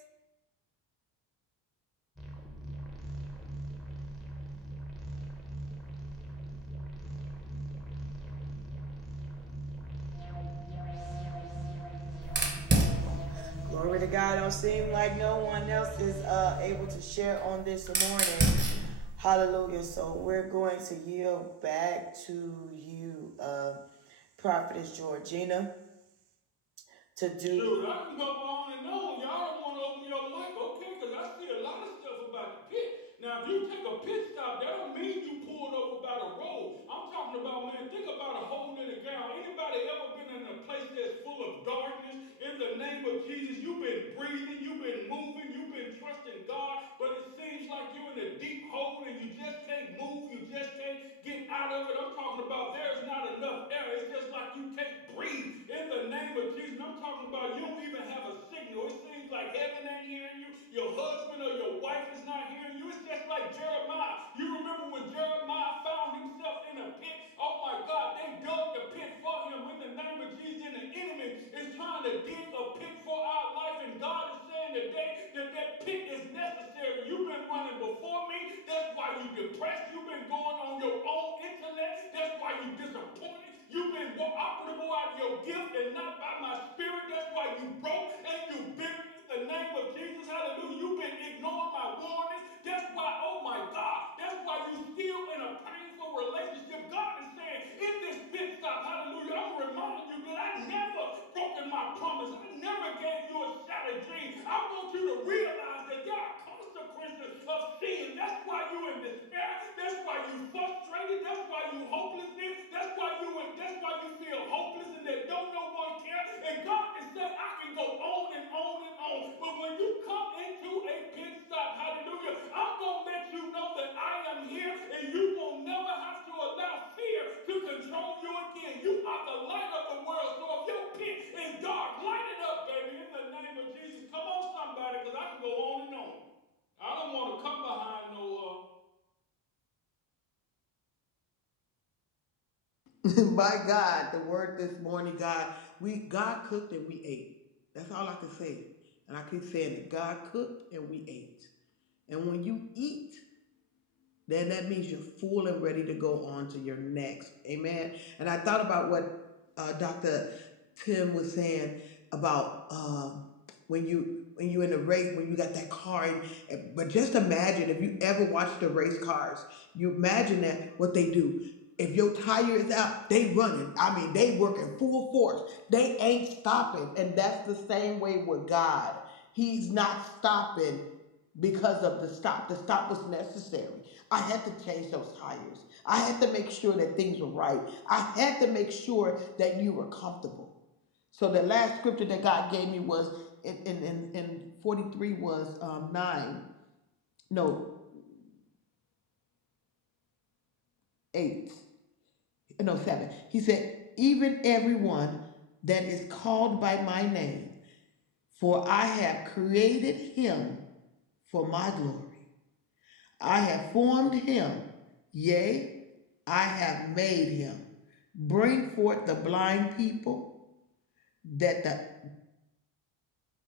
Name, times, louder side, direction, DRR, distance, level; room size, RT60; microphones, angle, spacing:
sound 1, 2.2-16.9, right 1 dB, ahead, 0.8 m, -40 dB
Fire, 12.2-15.0 16.1-20.4, right 1 dB, 20° right, 1.0 m, -32 dB
voice 1, 13.3-23.8 24.1-25.7 27.2-27.7, right 10 dB, 55° right, 8 dB, 0.5 m, -32 dB
voice 2, 27.5-136.2 136.8-138.5, left 2 dB, 80° left, -1 dB, 1.5 m, -37 dB
voice 3, 143.0-145.5 145.8-147.2 147.7-148.6 149.1-151.2 152.1-153.0 154.3-159.1 159.6-160.5 160.8-163.2 163.7-164.1 164.4-171.3 171.8-178.9 179.4-180.8 181.3-190.4 191.2-193.1 193.4-196.4 197.3-197.6 201.1-201.3 202.6-203.6 204.0-205.2 205.6-207.5 208.4-210.6 211.3-212.0 213.2-214.6 215.1-215.7 216.3-217.6 218.1-220.2 221.2-221.8 222.0-222.1, left 7 dB, 45° left, 6 dB, 0.5 m, -29 dB
5.0 x 2.5 x 3.6 m, 0.94 s
supercardioid pair, 75°, 49 cm